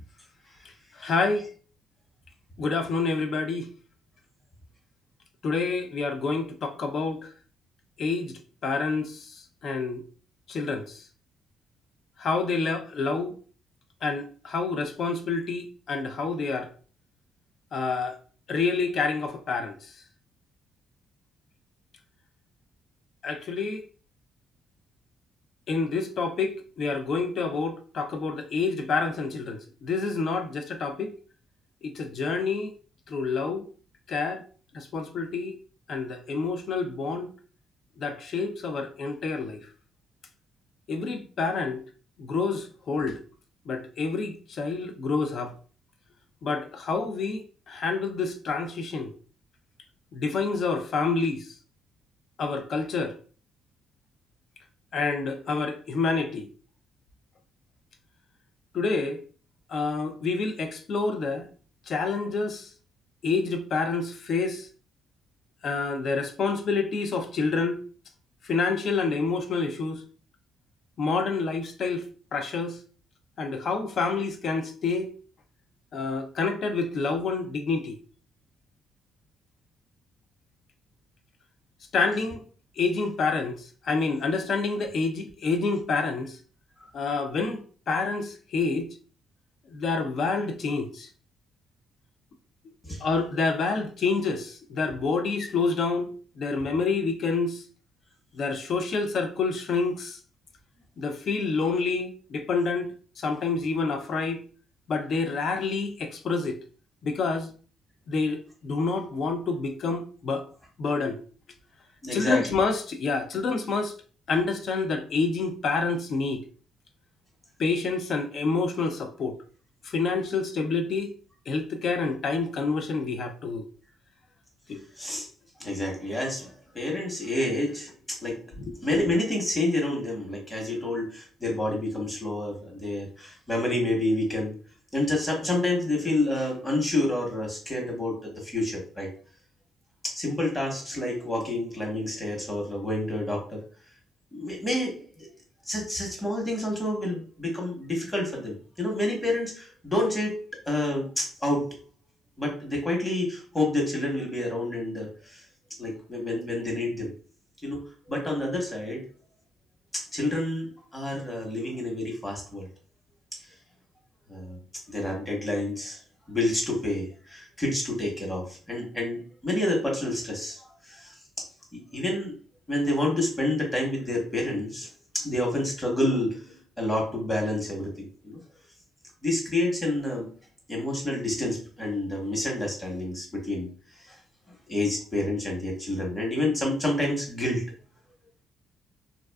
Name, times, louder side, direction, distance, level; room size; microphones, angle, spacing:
voice 1, 1.0-1.5 2.6-3.7 5.4-7.2 8.0-9.4 9.6-10.0 10.5-11.0 12.2-13.3 14.0-16.7 17.7-18.2 18.5-19.8 23.2-23.8 25.7-31.1 31.9-32.7 33.1-33.7 34.1-34.4 34.7-35.6 35.9-37.3 38.0-39.7 40.9-41.8 42.2-43.2 43.7-45.5 46.4-49.1 50.1-51.5 52.4-53.1 54.9-56.5 58.7-59.2 59.7-61.5 61.9-62.7 63.2-64.7 65.6-67.8 68.4-70.0 71.0-72.0 72.3-72.8 73.4-75.1 75.9-78.0 81.9-82.4 82.8-86.4 86.9-88.9 89.7-91.1 93.0-97.6 98.3-100.2 101.0-102.9 103.2-104.4 104.9-106.6 107.0-107.5 108.1-110.4 110.8-111.2 112.1-113.9 114.3-116.4 117.6-119.4 119.8-121.1 121.5-123.7 124.7-124.8 128.6-128.8, left 4 dB, 60° left, 0.4 m, -28 dB
voice 2, 112.0-112.6 125.0-125.3 125.6-127.9 128.2-128.4 128.8-134.5 134.9-139.1 140.0-143.6 144.3-145.3 145.6-150.3 150.7-151.8 152.4-155.4 155.8-157.1 157.6-159.0 159.9-162.7 164.3-164.6 164.9-166.0 166.3-171.1 171.7-172.4 172.7-174.9 175.1-178.4 179.2-180.3 180.7-183.7 184.0-184.2 184.7-187.6, left 1 dB, 15° left, 1.0 m, -29 dB
2.4 x 2.3 x 2.2 m
cardioid pair, 90°, 0 cm